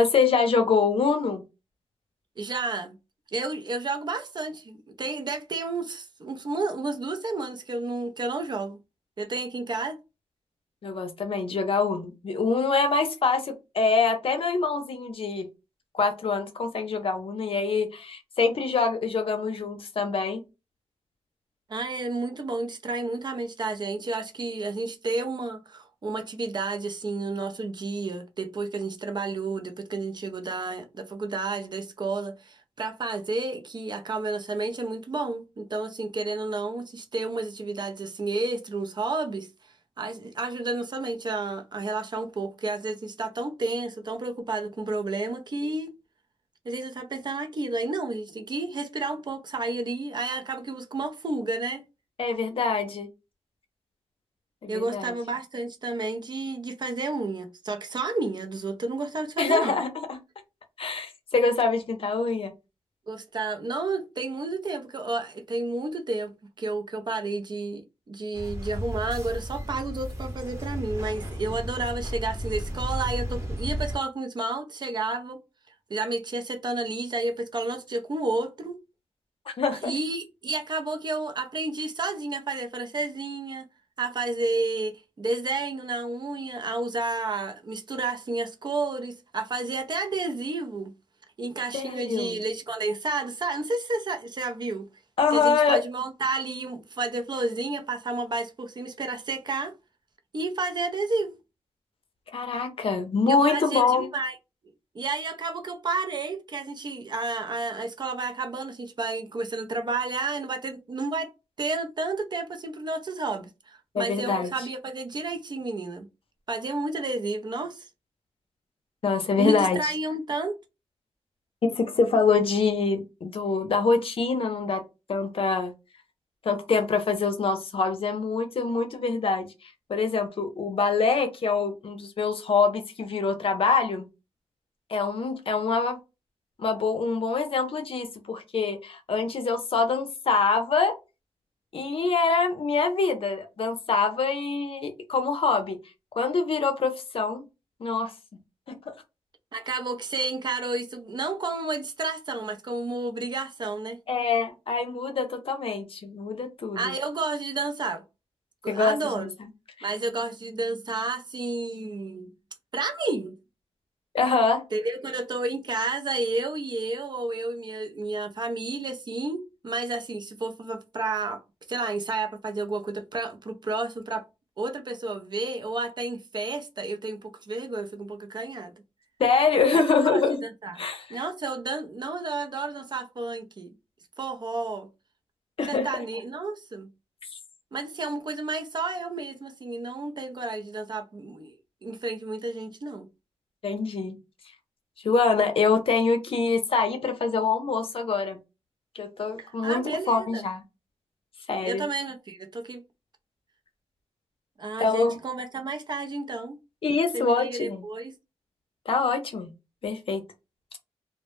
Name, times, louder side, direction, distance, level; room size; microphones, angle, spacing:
voice 1, 0.0-1.4 10.8-15.5 15.9-20.4 52.2-53.1 54.6-55.1 59.4-60.2 60.8-62.5 79.5-79.9 91.7-92.4 95.2-95.8 102.3-104.1 113.9-114.5 119.0-119.9 121.7-124.8 125.1-125.7 126.4-129.5 129.9-134.0 134.9-136.0 136.6-141.0 141.7-145.8 146.1-147.4 147.8-148.1 148.7-148.8 154.1-156.9 158.7-159.3 159.8-159.9 164.1-164.6 179.2-180.4 180.8-181.2 185.6-185.9 193.6-194.2 195.0-198.4 198.9-200.6 201.5-201.8 204.8-205.2 206.8-207.8 208.9-209.5 209.8-210.2, left 4 dB, 60° left, 0.5 m, -25 dB
voice 2, 2.4-3.0 3.3-8.8 9.2-10.0 21.7-39.5 40.0-45.9 46.7-51.8 54.7-59.8 63.1-75.4 75.9-78.8 79.7-83.7 84.0-90.9 91.4-94.9 95.3-99.7 100.3-101.4 103.3-104.4 104.9-111.3 111.6-116.1 116.5-117.9 119.4-120.6 149.5-154.0 156.7-158.0 158.6-159.3 159.8-162.3 162.7-163.4 164.7-171.4 171.7-174.2 174.6-178.7 179.7-180.8 181.1-183.7 184.2-184.9 185.7-186.9 187.7-193.1 199.4-200.4 201.6-202.8 204.6-206.6 207.1-208.1, right 3 dB, 45° right, 0.5 m, -31 dB
sound 1, 68.3-74.0, equal, 25° right, 0.8 m, -33 dB
2.0 x 2.0 x 3.0 m
wide cardioid pair, 90°, 11 cm